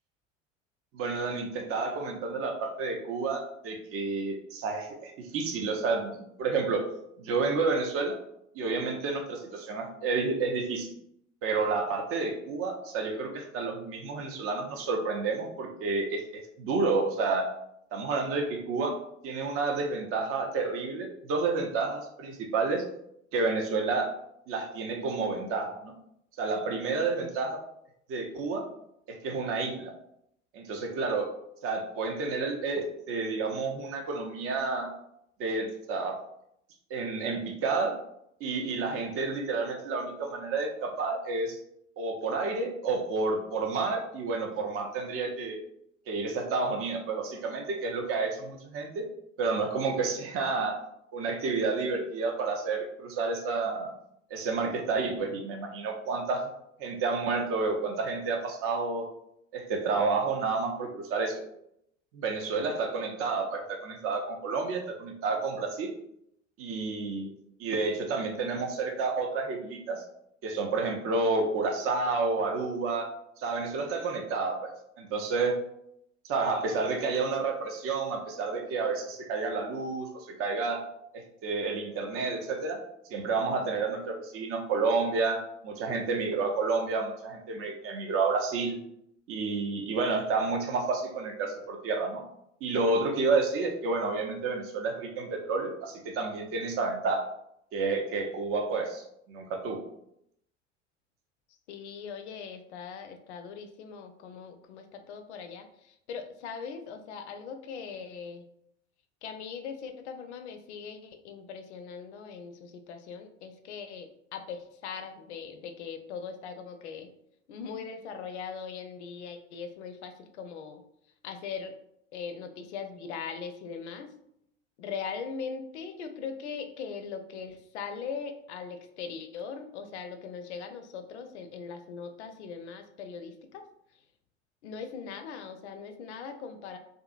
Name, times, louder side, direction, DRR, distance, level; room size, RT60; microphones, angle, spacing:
voice 1, 0.9-6.8 7.2-8.2 8.5-10.9 11.4-17.5 17.9-19.0 19.2-22.8 23.3-24.1 24.5-25.9 26.4-27.6 28.1-28.6 29.1-29.9 30.5-31.3 31.6-34.9 35.4-36.2 36.9-38.0 38.4-41.6 42.0-45.6 46.1-49.0 49.4-50.8 51.1-53.9 54.3-56.5 56.8-59.1 59.5-61.4 62.1-65.9 66.6-67.3 67.6-70.0 70.4-73.1 73.4-74.7 75.0-75.6 76.2-80.8 81.1-82.8 83.1-85.4 85.6-88.8 89.3-92.2 92.6-97.3 97.7-99.8, right 4 dB, 40° right, 2 dB, 0.6 m, -30 dB
voice 2, 101.7-108.4 109.2-117.1 117.5-120.8 121.2-121.8 122.1-124.1 124.8-133.7 134.6-136.8, left 6 dB, 65° left, 7 dB, 0.5 m, -40 dB
2.6 x 2.6 x 2.4 m, 0.75 s
figure-of-eight pair, 70°, 37 cm